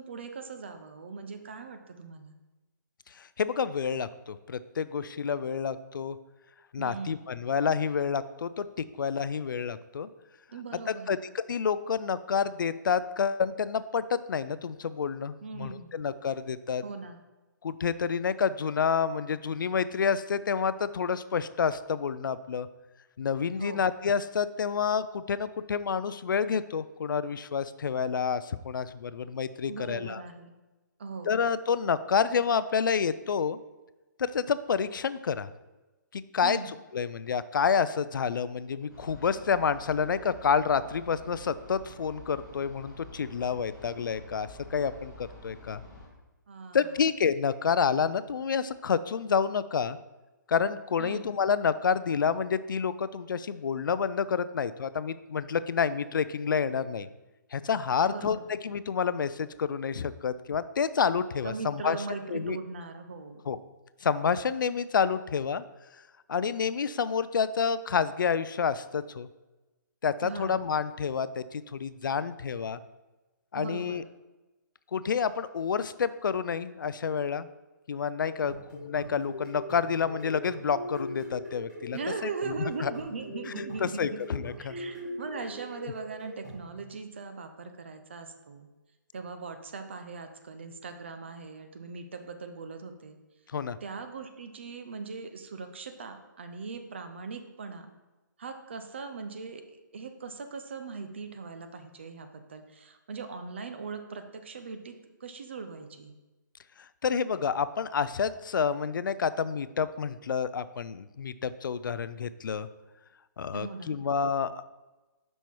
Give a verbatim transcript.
पुढे कसं जावं हो? म्हणजे काय वाटतं तुम्हाला? हे बघा वेळ लागतो. प्रत्येक गोष्टीला वेळ लागतो. नाती हं. बनवायलाही वेळ लागतो, तो टिकवायलाही वेळ लागतो. आता बरोबर. कधी-कधी लोकं नकार देतात कारण त्यांना पटत नाही ना तुमचं बोलणं, म्हणून हं. ते नकार देतात. हो ना. कुठेतरी नाही का जुना म्हणजे जुनी मैत्री असते तेव्हा तर थोडं स्पष्ट असतं बोलणं आपलं. नवीन जी हो. नाती असतात तेव्हा कुठे ना कुठे माणूस वेळ घेतो कोणावर विश्वास ठेवायला, असं कोणाबरोबर मैत्री करायला. बरोबर आहे. हो. तर अ, तो नकार जेव्हा आपल्याला येतो, तर त्याचं परीक्षण करा, की काय हं. चुकलंय म्हणजे काय असं झालं म्हणजे मी खूपच त्या माणसाला नाही का काल रात्रीपासून सतत फोन करतोय म्हणून तो चिडला, वैतागलाय का? असं काही आपण करतोय का? तर हां. ठीक आहे, नकार आला ना, तुम्ही असं खचून जाऊ नका. कारण कोणीही हं. तुम्हाला नकार दिला म्हणजे ती लोकं तुमच्याशी बोलणं बंद करत नाहीत. हो, आता मी म्हटलं, की नाही मी ट्रेकिंगला येणार नाही. ह्याचा हा अर्थ होत बरोबर. नाही, की मी तुम्हाला मेसेज करू नाही शकत किंवा ते चालू का ठेवा. संभाषण मित्र-मैत्री नेहमी तोडणार. हो. हो, संभाषण नेहमी चालू ठेवा आणि नेहमी समोरच्याचं खाजगी आयुष्य असतंच हो. त्याचा थोडा हां. मान ठेवा, त्याची थोडी जाण ठेवा आणि बरोबर. कुठे आपण ओव्हरस्टेप करू नये अशा वेळेला किंवा नाही का खूप नाही का लोकं नकार दिला म्हणजे लगेच ब्लॉक करून देतात त्या व्यक्तीला. तसंही करू नका. तसंही करू नका. मग अशामध्ये बघा ना, टेक्नॉलॉजीचा वापर करायचा असतो. तेव्हा WhatsApp आहे आजकाल, Instagram आहे आणि तुम्ही मीटअपबद्दल बोलत होते. हो ना. त्या गोष्टीची म्हणजे सुरक्षता आणि प्रामाणिकपणा हा कसा म्हणजे हे कसं-कसं माहिती ठेवायला पाहिजे ह्याबद्दल? म्हणजे ऑनलाईन ओळख प्रत्यक्ष भेटीत कशी जुळवायची? तर हे बघा आपण अशाच अ, म्हणजे नाही का आता मीटअप म्हटलं आपण मीटअपचं उदाहरण घेतलं अ, हो ना. किंवा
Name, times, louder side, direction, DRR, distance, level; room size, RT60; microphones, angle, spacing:
voice 1, 0.0-2.4 6.8-7.4 10.5-11.2 15.4-15.9 16.8-17.2 23.6-23.8 29.7-30.6 31.0-31.4 36.4-36.7 46.5-46.9 51.0-51.2 58.0-58.4 61.4-63.4 70.2-70.6 73.5-74.1 81.9-84.2 84.6-88.7 89.1-93.2 93.8-97.9 98.4-106.1 113.5-114.0, right 4 dB, 35° right, 7 dB, 0.5 m, -40 dB
voice 2, 3.2-6.2 6.7-10.1 11.1-16.8 17.6-22.7 23.2-30.2 31.3-33.6 34.2-35.5 36.1-36.6 36.9-45.8 46.7-50.0 50.5-57.1 57.5-62.0 62.3-62.6 63.5-63.6 64.0-65.6 66.3-69.3 70.0-72.8 73.5-74.0 74.9-77.5 77.9-82.0 82.6-82.9 83.6-84.8 93.5-93.8 107.0-112.7 113.4-114.6, left 6 dB, 85° left, 15 dB, 0.4 m, -29 dB
Bergen Bird Perspective, 38.9-46.1, left 1 dB, ahead, 1.7 m, -48 dB
sound 1, 78.2-86.7, left 1 dB, 20° right, 1.7 m, -42 dB
5.4 x 4.6 x 4.5 m, 1.1 s
hypercardioid pair, 180°, 11 cm